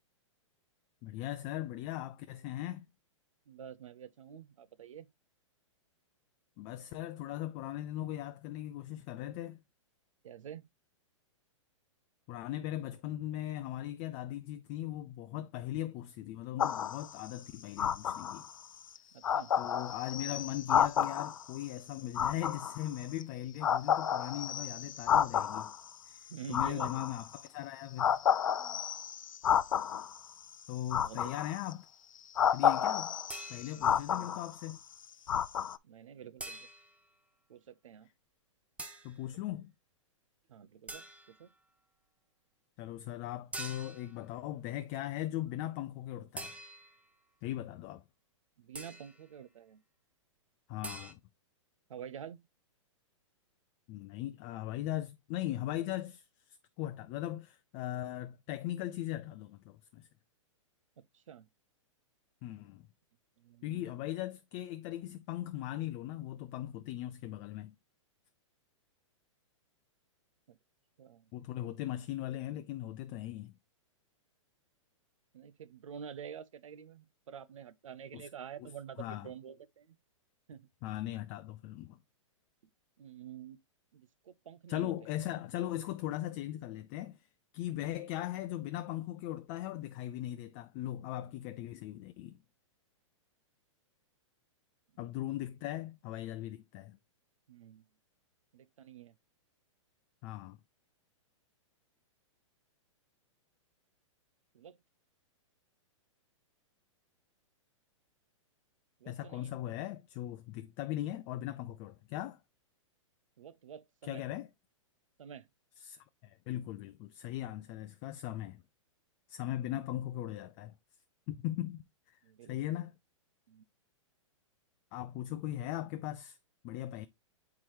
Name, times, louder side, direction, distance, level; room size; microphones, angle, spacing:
voice 1, 1.0-2.9 6.6-9.6 12.3-18.5 19.6-25.7 26.1-28.2 30.7-31.9 32.5-33.1 33.5-34.8 39.0-39.7 42.8-46.6 47.4-48.0 50.7-51.2 53.9-60.1 62.4-62.9 63.6-67.7 71.3-73.5 78.1-78.3 78.6-78.7 79.0-79.3 80.8-82.0 84.7-87.3 87.5-92.4 95.0-97.0 100.2-100.6 109.1-112.4 114.0-114.5 115.8-118.6 119.3-120.7 121.3-122.9 124.9-126.4 126.6-127.1, left 13 dB, 35° left, 0.5 m, -39 dB
voice 2, 3.5-5.1 10.2-10.7 19.1-19.5 26.3-26.9 28.6-28.8 31.0-31.3 33.7-34.3 35.8-36.7 37.5-38.1 40.5-41.5 48.6-49.8 51.9-52.5 61.0-61.5 63.4-63.8 70.5-70.6 71.0-71.3 75.3-80.0 80.5-80.7 83.0-83.6 83.9-84.9 97.5-97.9 98.5-99.1 104.5-104.8 109.0-109.5 113.4-114.2 115.2-115.5 119.6-119.8 122.2-122.6 123.5-123.6, right 8 dB, 80° right, 0.7 m, -48 dB
sound 1, 16.6-17.2 17.8-18.5 19.0-19.1 19.2-21.4 22.1-23.2 23.6-25.8 26.4-27.4 28.0-30.2 30.9-31.7 32.4-34.7 35.3-35.8, left 9 dB, 85° left, 0.5 m, -31 dB
sound 2, 33.3-34.0 36.4-37.0 38.8-39.2 40.9-41.4 43.5-44.2 46.4-47.1 48.7-49.2 50.8-51.1, right 2 dB, 10° right, 0.8 m, -45 dB
6.9 x 4.7 x 2.9 m
hypercardioid pair, 125°, 16 cm